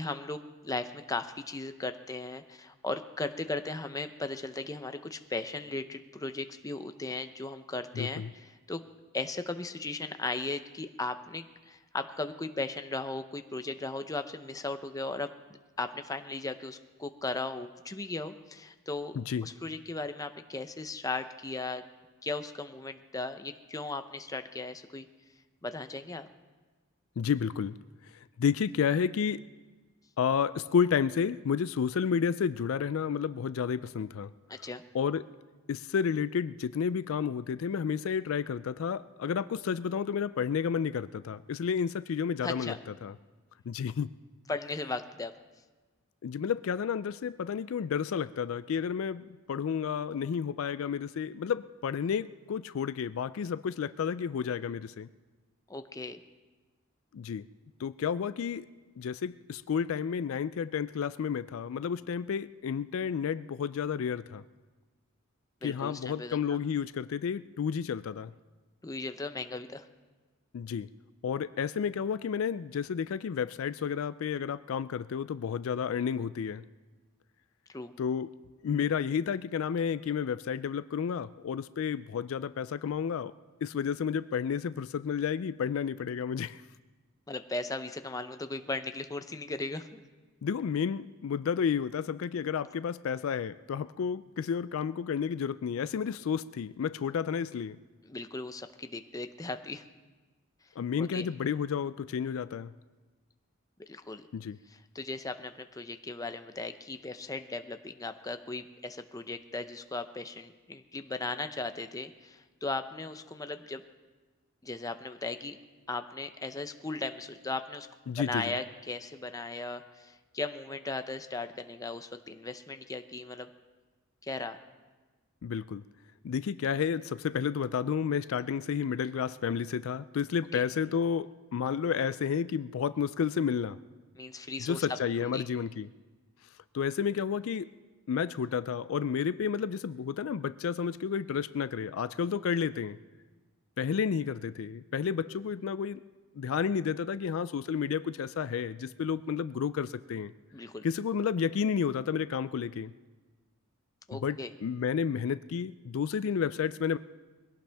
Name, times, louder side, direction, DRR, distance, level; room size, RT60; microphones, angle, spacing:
voice 1, 0.0-8.9 9.1-15.3 15.8-19.2 19.4-21.8 22.2-25.1 25.6-26.3 34.5-34.8 42.4-42.8 44.5-45.3 55.7-56.2 65.6-66.4 68.8-69.9 77.7-77.9 87.3-90.0 98.0-99.8 101.0-101.3 103.9-104.3 104.7-113.8 114.6-115.6 115.9-117.9 118.2-123.5 124.2-124.6 130.5-130.6 134.2-134.9 135.3-135.4 150.5-150.8 154.1-154.5, left 3 dB, 15° left, 9 dB, 0.6 m, -37 dB
voice 2, 8.0-8.3 19.2-19.5 27.2-27.8 28.4-29.4 30.2-34.3 34.9-35.2 35.7-42.7 43.0-43.1 43.7-44.1 46.2-55.1 57.1-57.5 57.8-58.7 59.0-64.4 65.6-68.3 70.5-70.9 71.2-76.6 78.0-78.3 78.6-83.3 83.6-86.6 90.4-97.8 100.8-102.7 104.3-104.6 118.1-118.5 125.4-125.8 126.2-133.8 134.6-135.9 136.7-137.7 138.1-143.0 143.8-146.0 146.4-150.3 150.8-152.9 154.1-157.0, left 7 dB, 70° left, 15 dB, 0.4 m, -31 dB
22.0 x 17.0 x 3.4 m, 1.3 s
head